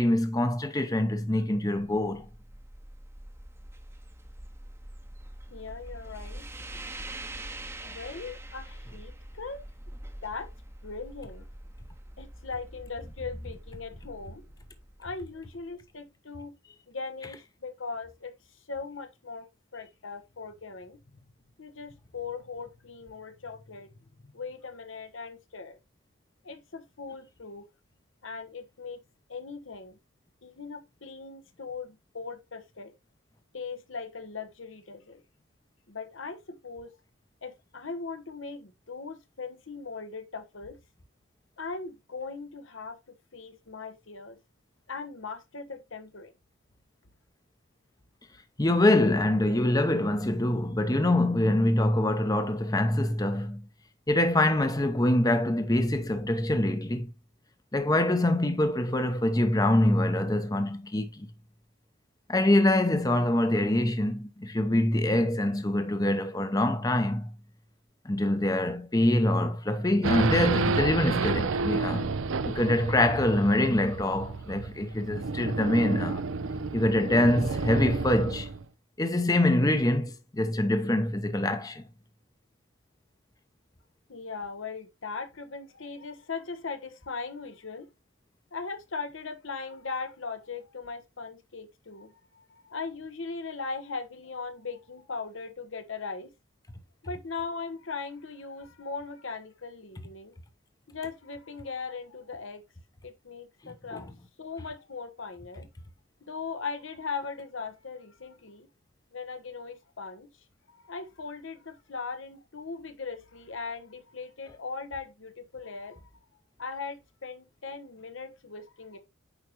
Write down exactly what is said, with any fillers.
Game is constantly trying to sneak into your bowl. Yeah, you're right. Well, a heat gun? That's brilliant. It's like industrial baking at home. I usually stick to Ganesh because it's so much more fre- uh, forgiving. You just pour hot cream over chocolate, wait a minute, and stir. It's a foolproof, and it makes anything, even a plain store bought biscuit, taste like a luxury dessert. But I suppose if I want to make those fancy molded truffles, I'm going to have to face my fears and master the tempering. You will, and uh, you will love it once you do. But you know, when we talk about a lot of the fancy stuff, yet I find myself going back to the basics of texture lately. Like, why do some people prefer a fudgy brownie while others want it cakey? I realize it's all about the aeration. If you beat the eggs and sugar together for a long time until they are pale or fluffy, their the ribbon is correct. Yeah. You get that crackle, marrying like top. Like if you just stir them in, uh, you get a dense, heavy fudge. It's the same ingredients, just a different physical action. Yeah, well, that ribbon stage is such a satisfying visual. I have started applying that logic to my sponge cakes too. I usually rely heavily on baking powder to get a rise, but now I'm trying to use more mechanical leavening. Just whipping air into the eggs, it makes the crumbs so much more finer. Though I did have a disaster recently when a Genoese sponge. I folded the flour in too vigorously and deflated all that beautiful air. I had spent ten minutes whisking it.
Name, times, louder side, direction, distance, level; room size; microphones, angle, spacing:
voice 1, 0.0-2.3 48.6-53.6 54.1-57.1 57.7-61.3 62.3-67.3 68.0-72.2 72.5-76.2 76.7-78.5 79.0-81.8 103.6-104.1, left 1 dB, 20° left, 0.7 m, -25 dB
sound 1, 1.6-15.7, right 1 dB, 15° right, 0.8 m, -44 dB
voice 2, 5.5-6.5 7.8-9.6 10.2-10.5 10.8-11.4 12.2-14.4 15.0-16.5 16.9-18.3 18.7-21.0 21.6-25.8 26.4-27.6 28.2-29.0 29.3-30.0 30.4-32.9 33.5-35.2 35.9-36.9 37.4-40.8 41.6-44.4 44.9-46.3 84.1-87.9 88.5-96.3 97.0-100.3 100.9-102.6 103.0-104.1 104.4-105.7 106.2-108.7 109.1-110.3 110.7-116.1 116.6-119.0, left 4 dB, 75° left, 1.1 m, -39 dB
Race car auto racing / Idling / Accelerating revving vroom, 70.0-78.6, right 4 dB, 75° right, 0.6 m, -30 dB
8.8 x 5.0 x 3.0 m
head